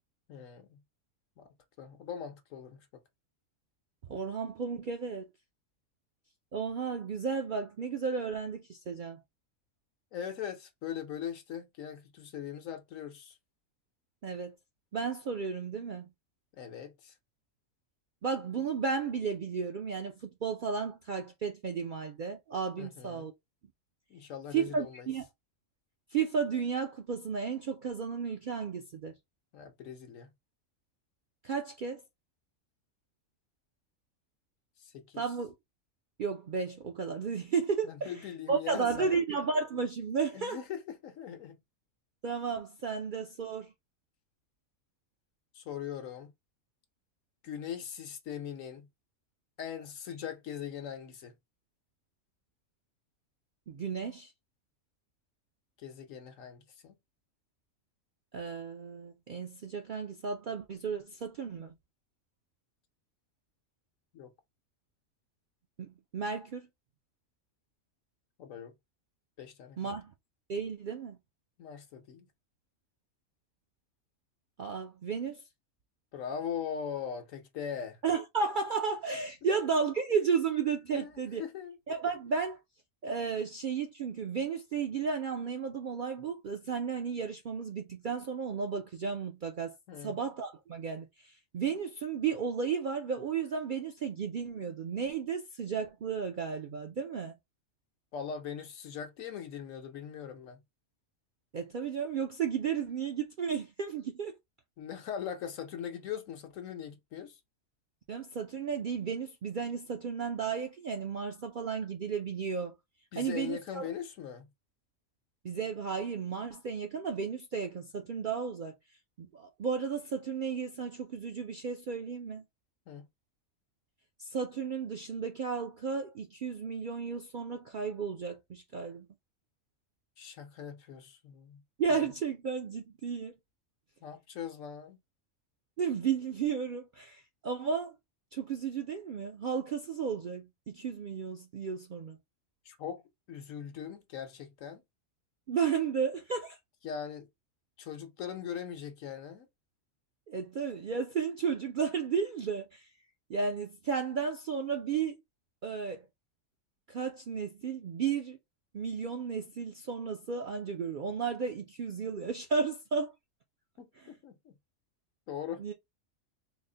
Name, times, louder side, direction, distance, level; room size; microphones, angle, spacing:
voice 1, 0.3-0.8 1.4-1.5 1.8-2.9 10.1-13.3 16.6-17.1 22.8-23.3 24.1-25.1 29.5-30.3 34.8-35.2 37.8-39.2 40.3-41.6 45.5-46.3 47.4-48.9 49.6-51.3 55.8-56.9 64.1-64.3 68.4-68.7 69.4-69.9 71.6-72.3 76.1-78.0 80.9-81.8 89.9-90.2 98.1-100.6 104.8-107.4 113.1-114.4 122.9-123.1 130.2-131.6 134.0-135.0 142.6-143.0 143.3-144.8 146.8-147.3 147.8-149.5 163.8-164.5 165.3-165.6, left 8 dB, 75° left, 1.2 m, -40 dB
voice 2, 4.1-5.2 6.5-9.2 14.2-14.5 14.9-16.0 18.2-23.3 24.5-25.2 26.1-29.1 31.4-32.0 35.2-35.5 36.2-38.1 38.5-40.6 42.2-43.7 53.7-54.3 58.3-61.7 65.8-66.7 69.8-70.1 70.5-71.2 74.6-75.4 78.0-81.4 81.9-82.6 83.0-89.7 90.0-97.3 101.5-104.3 108.1-112.7 113.2-113.8 115.4-118.7 119.2-122.4 124.2-129.1 131.8-133.3 135.8-137.9 138.3-142.2 145.5-146.6 150.3-152.9 153.3-155.2 155.6-156.0 156.9-158.4 158.7-163.1 165.6-165.7, right 6 dB, 60° right, 0.5 m, -33 dB
3.9 x 2.1 x 3.8 m
omnidirectional pair, 1.4 m